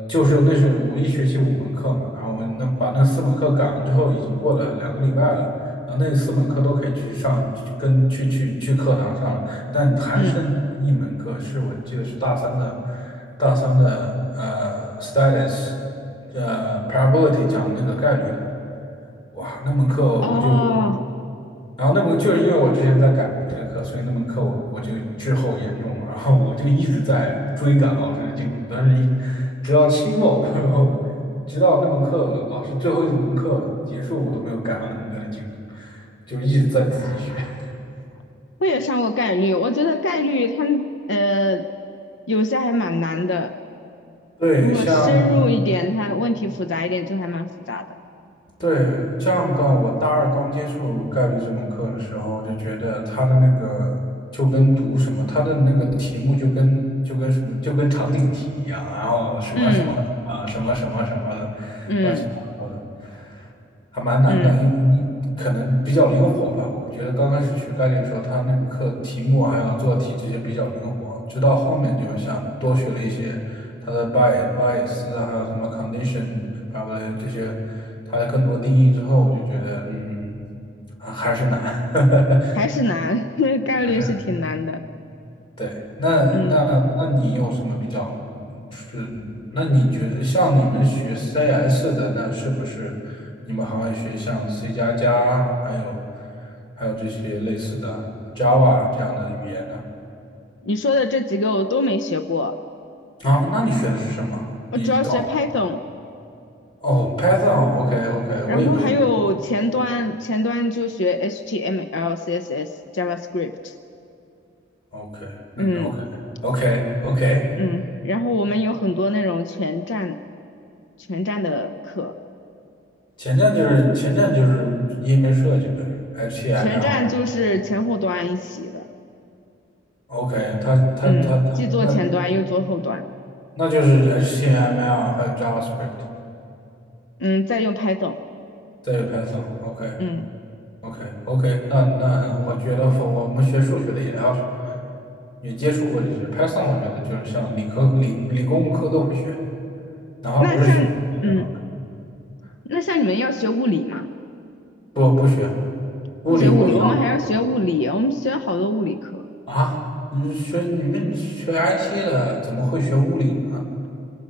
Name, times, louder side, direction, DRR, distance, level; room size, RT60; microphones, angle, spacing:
voice 1, 0.1-5.5 5.9-7.5 7.8-15.7 16.3-18.3 19.3-20.7 21.8-31.0 31.5-35.5 35.8-36.0 36.3-37.7 44.4-45.4 48.6-54.0 54.3-60.0 60.3-62.3 62.6-63.4 63.9-65.1 65.4-80.4 81.0-82.6 83.8-84.1 85.6-88.1 88.5-93.2 93.5-96.0 96.8-98.1 98.4-99.8 103.2-104.5 104.7-105.2 106.8-108.9 114.9-115.9 116.4-117.5 123.2-126.9 130.1-132.3 133.6-135.9 138.8-140.0 140.8-144.8 145.4-149.4 150.2-150.8 151.1-151.5 155.0-155.6 156.2-156.9 159.5-159.8 160.1-163.6, equal, 25° left, 0 dB, 4.0 m, -20 dB
voice 2, 20.2-21.1 38.6-41.7 42.3-43.6 44.6-47.9 59.5-60.0 61.9-62.2 64.3-64.6 82.6-84.8 86.3-86.6 100.6-102.6 104.7-105.8 108.5-113.7 115.6-116.0 117.6-120.2 121.1-122.1 126.6-128.9 131.0-133.0 137.2-138.2 140.0-140.3 150.4-150.9 151.2-151.5 152.7-154.1 156.3-159.2, left 2 dB, 80° left, 9 dB, 0.7 m, -22 dB
27.0 x 24.5 x 5.4 m, 2.6 s
head